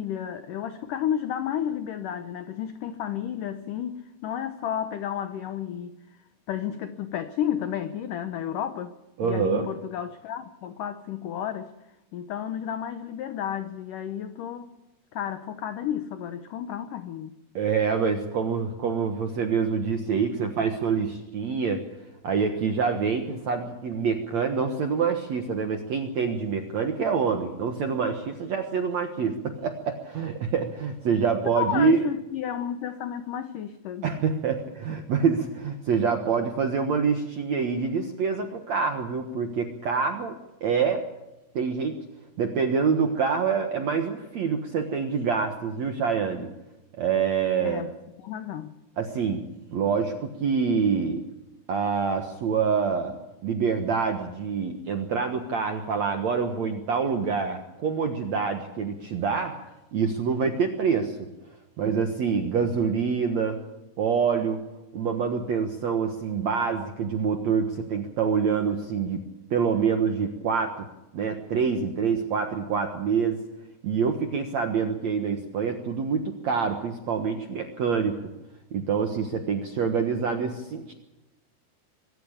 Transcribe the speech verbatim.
Eu acho que o carro nos dá mais liberdade, né? Pra gente que tem família, assim, não é só pegar um avião e ir. Pra gente que é tudo pertinho também aqui, né? Na Europa, uhum. E aí em Portugal de carro, são quatro, cinco horas. Então nos dá mais liberdade. E aí eu tô, cara, focada nisso agora, de comprar um carrinho. É, mas como, como você mesmo disse aí, que você faz sua listinha, aí aqui já vem, que sabe que mecânico, não sendo machista, né? Mas quem entende de mecânica é homem, não sendo machista, já sendo machista. Você já pode... Eu acho que é um pensamento machista. Mas você já pode fazer uma listinha aí de despesa pro carro, viu? Porque carro é... Tem gente... Dependendo do carro, é, é mais um filho que você tem de gastos, viu, Chayane? É... é, tem razão. Assim, lógico que a sua liberdade de entrar no carro e falar agora eu vou em tal lugar, a comodidade que ele te dá, isso não vai ter preço. Mas assim, gasolina, óleo, uma manutenção assim básica de motor que você tem que estar olhando assim de pelo menos de quatro, né, três em três, quatro em quatro meses. E eu fiquei sabendo que aí na Espanha é tudo muito caro, principalmente mecânico. Então assim, você tem que se organizar nesse sentido.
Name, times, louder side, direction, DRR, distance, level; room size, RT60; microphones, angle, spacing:
voice 1, 0.0-6.2 6.5-8.9 9.2-11.7 12.1-14.7 15.1-17.3 31.4-34.1 47.6-47.9 48.2-48.7, left 9 dB, 85° left, 10 dB, 1.8 m, -32 dB
voice 2, 9.2-9.7 17.5-21.8 22.2-32.0 34.0-41.0 41.5-42.0 42.4-46.5 47.0-47.9 49.0-49.4 49.7-51.2 51.7-53.2 53.4-59.6 59.9-61.3 61.8-63.6 64.0-64.6 64.9-69.2 69.5-70.8 71.1-73.4 73.8-78.2 78.7-80.9, right 6 dB, 70° right, 5 dB, 1.7 m, -26 dB
24.0 x 14.0 x 8.6 m, 1.0 s
omnidirectional pair, 5.1 m